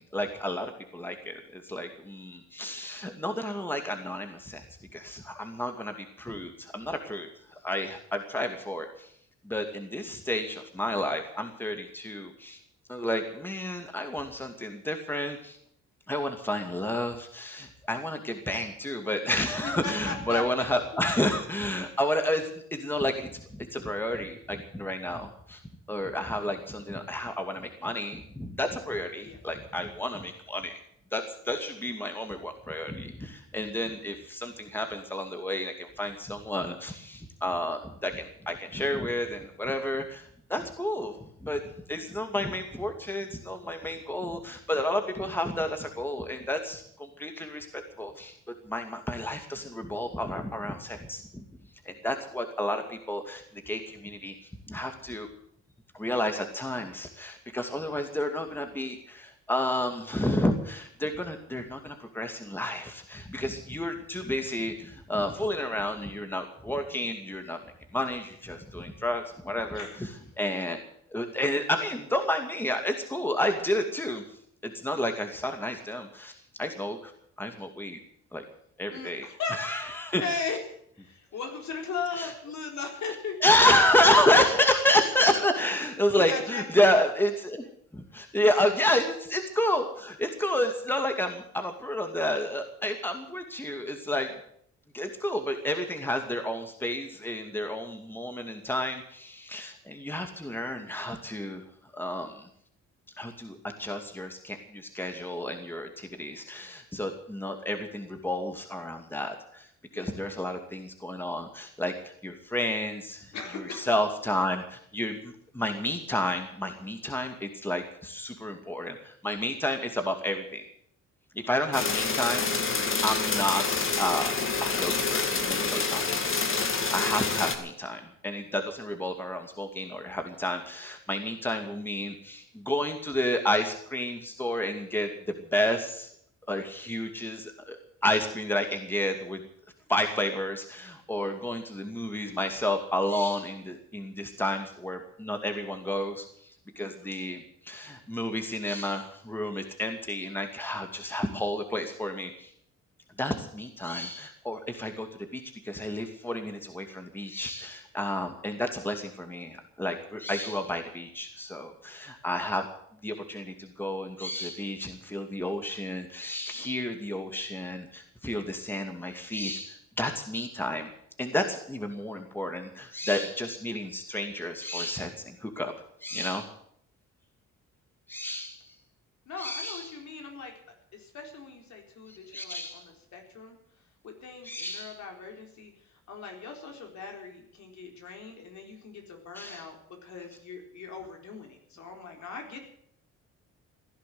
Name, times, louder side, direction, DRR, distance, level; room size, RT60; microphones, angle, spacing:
voice 1, 0.0-4.6 4.9-7.3 7.6-9.1 9.4-12.6 12.9-15.6 16.1-25.6 25.9-30.7 31.1-41.1 41.4-41.6 41.9-47.7 48.0-48.3 48.7-51.4 51.9-54.3 54.7-55.3 55.9-67.6 67.9-70.1 70.4-70.8 71.1-74.2 74.6-76.3 76.6-77.0 77.4-78.0 78.3-78.4 78.8-79.3 79.6-80.2 82.2-82.3 83.4-87.7 87.9-94.3 94.9-101.6 101.9-102.5 103.2-109.7 109.9-111.9 112.2-120.6 121.5-124.3 124.6-126.2 126.7-135.1 135.5-136.1 136.5-139.4 139.9-146.3 146.8-152.5 153.2-155.1 155.3-162.6 163.0-170.9 171.2-175.7 176.0-176.5 178.1-178.6 179.4-179.9 182.3-182.8 184.4-184.9 189.3-189.6, left 1 dB, 5° left, 5 dB, 2.4 m, -30 dB
voice 2, 19.6-20.7 29.2-29.4 69.7-70.3 78.9-80.6 80.9-83.7 85.2-85.5 86.1-86.7 88.4-88.7 109.9-110.2 113.3-113.9 146.8-147.1 179.3-180.5 180.9-183.6 184.0-185.7 186.1-192.6, left 5 dB, 65° left, 3 dB, 4.1 m, -38 dB
Film on old projector, 121.7-127.6, left 4 dB, 45° left, 2.4 m, -27 dB
16.5 x 10.5 x 7.9 m, 0.66 s
cardioid pair, 90°, 30 cm